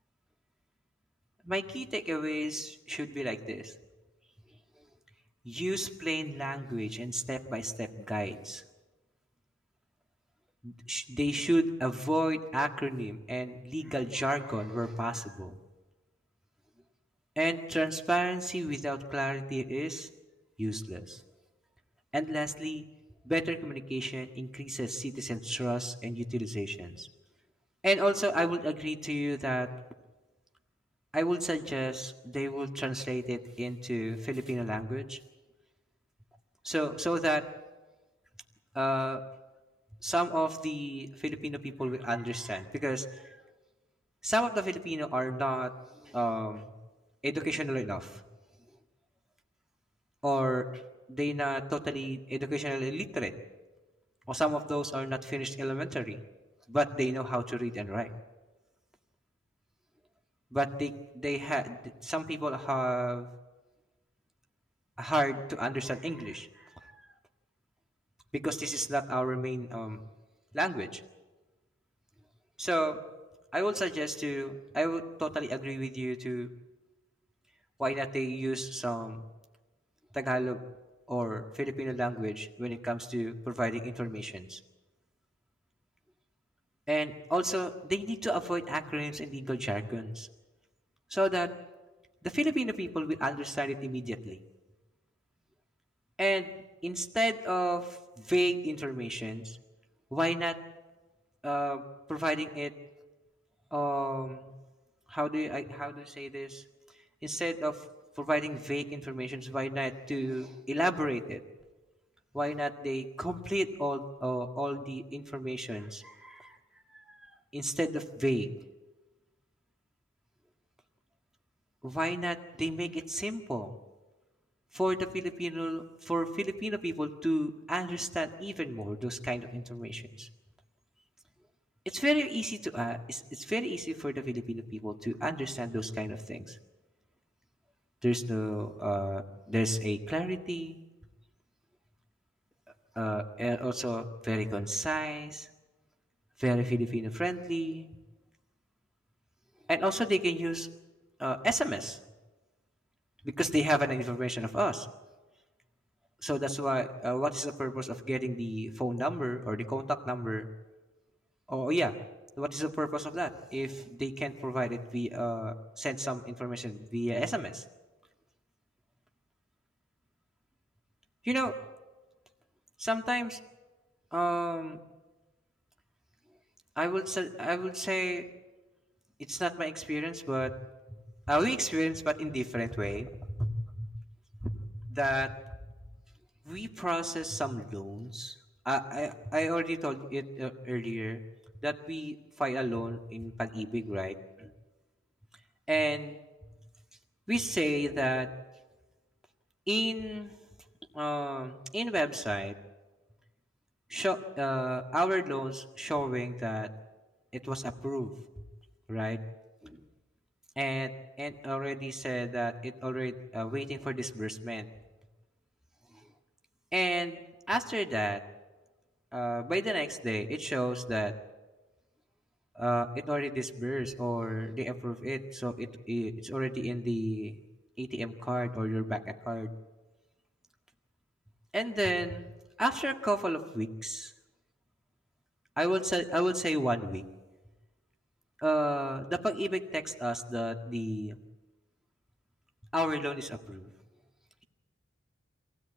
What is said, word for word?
My key takeaways should be like this: use plain language and step by step guides. Sh- They should avoid acronym and legal jargon where possible. And transparency without clarity is useless. And lastly, better communication increases citizen trust and utilizations. And also, I would agree to you that I would suggest they will translate it into Filipino language, so so that uh, some of the Filipino people will understand, because some of the Filipino are not um, educational enough, or they not totally educationally literate, or some of those are not finished elementary, but they know how to read and write. But they they had some people have hard to understand English because this is not our main um, language. So I would suggest to I would totally agree with you to why not they use some Tagalog or Filipino language when it comes to providing informations. And also they need to avoid acronyms and legal jargons so that the Filipino people will understand it immediately. And instead of vague informations, why not uh, providing it? Um, how do you, I, how do you say this? Instead of providing vague information, why not to elaborate it? Why not they complete all uh, all the informations instead of vague? Why not they make it simple for the Filipino for Filipino people to understand even more those kind of informations? It's very easy to uh, it's, it's very easy for the Filipino people to understand those kind of things. There's no uh, there's a clarity, uh, and also very concise, very Filipino friendly, and also they can use uh, S M S because they have an information of us. So that's why uh, what is the purpose of getting the phone number or the contact number? Oh yeah, what is the purpose of that if they can't provide it via uh, send some information via S M S? You know, sometimes um, I would say I would say it's not my experience, but uh, we experience, but in different way. That we process some loans. Uh, I I already told it uh, earlier that we file a loan in Pag-ibig, right? And we say that in um, in website show uh, our loans showing that it was approved, right? And and already said that it already uh, waiting for disbursement. And after that, uh, by the next day, it shows that uh, it already disbursed or they approve it. So it it's already in the A T M card or your bank card. And then after a couple of weeks, I would say I would say one week. Uh, the Pag-ibig text us that the our loan is approved.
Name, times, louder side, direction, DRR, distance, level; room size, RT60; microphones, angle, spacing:
voice 1, 1.4-3.7 5.4-8.6 10.6-15.6 17.4-20.1 20.6-21.2 22.1-22.8 23.2-27.1 27.8-29.7 31.1-35.2 36.6-37.4 38.8-39.2 40.0-43.3 44.2-46.7 47.2-48.2 50.2-50.7 51.1-53.3 54.3-56.2 56.7-58.1 60.5-61.8 62.0-63.3 65.0-66.5 66.8-67.0 68.3-70.0 70.5-71.0 72.6-73.0 73.5-76.5 77.8-79.2 80.1-80.6 81.1-84.6 86.9-90.3 91.1-91.5 92.2-94.4 96.2-96.5 96.8-99.6 100.1-100.6 101.4-101.8 102.1-102.7 103.7-104.5 105.1-106.6 107.2-107.8 108.2-111.4 112.3-116.6 117.1-117.2 117.5-118.5 121.8-123.7 124.7-130.3 131.9-136.6 138.0-140.8 143.0-145.5 146.4-147.9 149.7-150.7 151.2-152.0 153.2-154.9 156.2-160.5 161.5-161.9 162.4-167.6 171.2-171.5 172.8-173.4 174.1-174.8 176.8-178.2 179.3-180.5 180.9-181.0 181.3-183.9 184.4-185.3 186.5-188.4 188.7-191.2 191.6-194.5 195.7-196.2 197.3-198.3 199.7-200.3 200.9-202.5 203.9-206.7 207.4-208.4 208.9-209.2 209.6-209.8 210.6-210.9 211.2-214.7 216.7-217.2 217.5-218.2 219.1-221.1 222.6-227.3 227.8-229.5 231.5-232.3 232.6-234.1 235.6-237.0 238.4-241.2 242.7-243.7, equal, 5° right, 2 dB, 1.7 m, -32 dB
26.0 x 16.5 x 8.7 m, 1.2 s
head